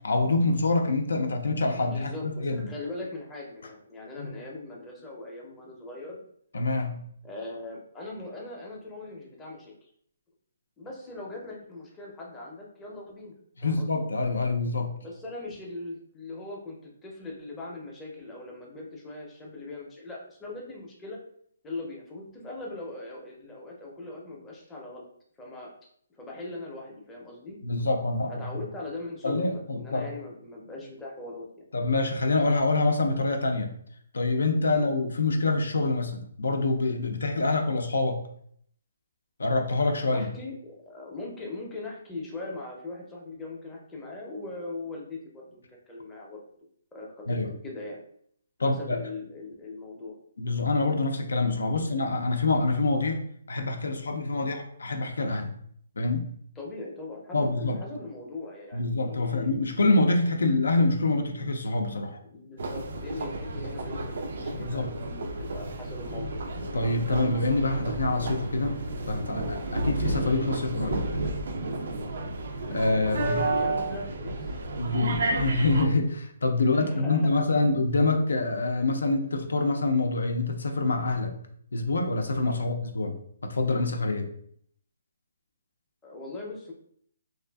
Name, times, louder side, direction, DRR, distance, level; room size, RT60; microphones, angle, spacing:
voice 1, 0.0-2.6 4.2-4.3 6.5-7.0 13.6-14.9 27.6-28.5 29.2-30.1 31.7-33.7 34.1-38.2 39.4-40.3 47.3-47.5 48.6-49.0 50.4-53.2 53.5-55.6 56.0-56.2 57.3-57.8 58.7-62.2 64.6-64.9 66.7-68.8 69.1-71.0 72.7-73.4 74.8-81.3 81.7-83.1 83.4-84.3, left 2 dB, 85° left, 4 dB, 0.4 m, -26 dB
voice 2, 1.8-6.2 7.2-9.9 10.8-13.3 13.6-14.0 15.0-21.2 21.6-25.1 25.4-25.7 26.1-27.6 28.4-31.6 34.7-34.8 40.0-46.4 46.9-47.4 47.6-48.0 48.6-50.1 51.7-51.9 52.7-52.9 56.6-59.6 62.2-66.4 73.0-74.6 75.2-75.5 76.5-77.4 82.5-82.6 86.0-86.7, left 2 dB, 10° left, -3 dB, 0.5 m, -40 dB
sound 1, 62.6-75.8, right 2 dB, 65° right, 0.4 m, -32 dB
2.5 x 2.4 x 2.2 m, 0.65 s
hypercardioid pair, 150°, 0 cm